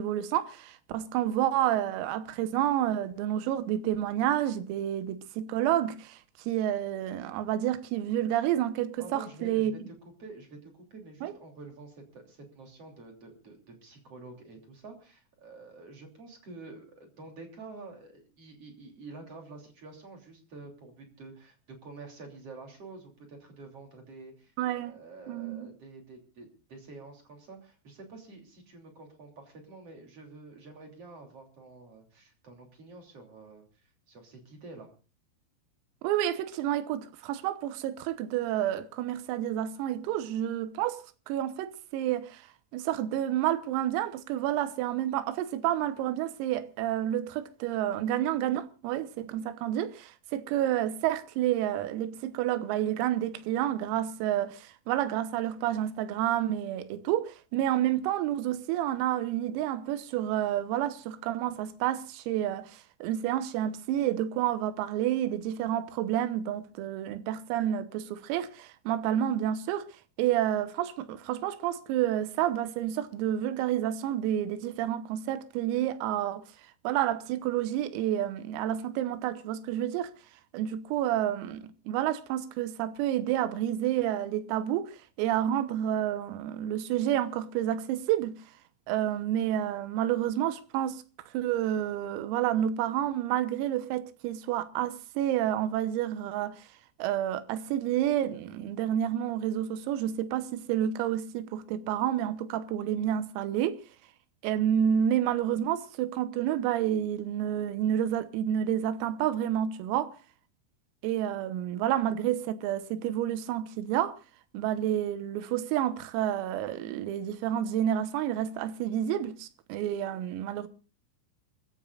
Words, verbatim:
évolution parce qu'on voit euh, à présent, euh, de nos jours, des témoignages, des, des psychologues qui, euh, on va dire, qui vulgarisent en quelque Pardon, je sorte vais, je vais te les... couper, je vais te couper, mais Oui, juste en relevant cette, cette notion de, de, de- de psychologue et tout ça, euh, je pense que dans des cas, il, il- il- il aggrave la situation juste euh, pour but de, de commercialiser la chose ou peut-être de vendre des, ouais. euh, des, des, des- des séances comme ça. Je ne sais pas si, si tu me comprends parfaitement, mais je veux, j'aimerais bien avoir ton, euh, ton opinion sur, euh, sur cette idée-là. Oui, oui, effectivement. Écoute, franchement, pour ce truc de euh, commercialisation et tout, je pense que en fait, c'est une sorte de mal pour un bien parce que voilà, c'est en même temps. En fait, c'est pas un mal pour un bien, c'est euh, le truc de gagnant-gagnant. Oui, c'est comme ça qu'on dit. C'est que euh, certes, les, euh, les psychologues, bah, ils gagnent des clients grâce, euh, voilà, grâce à leur page Instagram et, et tout. Mais en même temps, nous aussi, on a une idée un peu sur, euh, voilà, sur comment ça se passe chez. euh, une séance chez un psy et de quoi on va parler, et des différents problèmes dont euh, une personne peut souffrir, mentalement bien sûr. Et euh, franchement, franchement, je pense que ça, bah, c'est une sorte de vulgarisation des, des différents concepts liés à, voilà, à la psychologie et euh, à la santé mentale, tu vois ce que je veux dire? Du coup, euh, voilà, je pense que ça peut aider à briser euh, les tabous et à rendre euh, le sujet encore plus accessible. Euh, mais euh, malheureusement, je pense que euh, voilà, nos parents, malgré le fait qu'ils soient assez, euh, on va dire, euh, euh, assez liés euh, dernièrement aux réseaux sociaux, je ne sais pas si c'est le cas aussi pour tes parents, mais en tout cas pour les miens, ça l'est. Et- mais malheureusement, ce contenu, bah, il ne, il ne les a- il ne les atteint pas vraiment, tu vois. Et euh, voilà, malgré cette, euh, cette évolution qu'il y a, bah, les- le fossé entre euh, les différentes générations, il reste assez visible. Et euh, malheureusement,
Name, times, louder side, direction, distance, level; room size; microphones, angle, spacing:
voice 1, 0.0-9.7 11.2-11.3 24.6-25.0 25.3-25.7 36.0-42.4 42.7-69.9 70.2-76.5 76.9-80.1 80.5-88.4 88.9-91.0 91.3-96.7 97.0-103.8 104.4-110.1 111.0-114.2 114.5-120.7, right 11 dB, 90° right, 3.8 m, -29 dB
voice 2, 9.0-34.9, right 3 dB, 35° right, 3.3 m, -48 dB
26.5 x 15.0 x 2.5 m
omnidirectional pair, 5.9 m